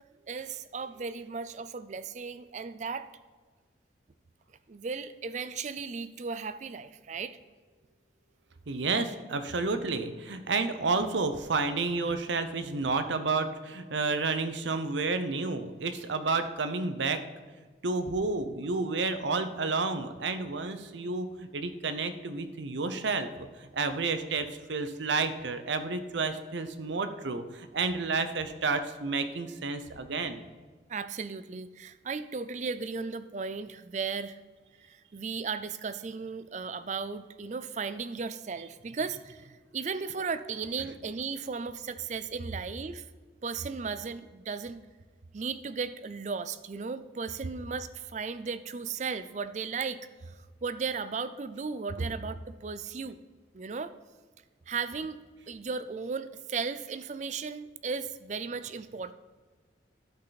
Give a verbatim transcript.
is a very much of a blessing, and that will eventually lead to a happy life, right? Yes, absolutely. And also, finding yourself is not about uh, running somewhere new, it's about coming back to who you were all along. And once you reconnect with yourself, every step feels lighter, every choice feels more true, and life starts making sense again. Absolutely. I totally agree on the point where we are discussing uh, about, you know, finding yourself, because even before attaining any form of success in life, person mustn't doesn't need to get lost, you know. Person must find their true self, what they like, what they're about to do, what they're about to pursue, you know. Having your own self information is very much important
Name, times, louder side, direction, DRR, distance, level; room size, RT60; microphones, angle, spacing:
voice 1, 0.3-3.1 4.7-7.4 30.9-34.4 34.9-43.1 43.4-44.8 45.3-50.3 50.6-53.2 53.5-54.0 54.7-55.2 55.5-59.1, right 5 dB, 40° right, 12 dB, 0.4 m, -36 dB
voice 2, 8.7-17.2 17.8-30.4, right 3 dB, 75° right, 9 dB, 0.8 m, -30 dB
12.0 x 5.7 x 4.1 m, 1.4 s
head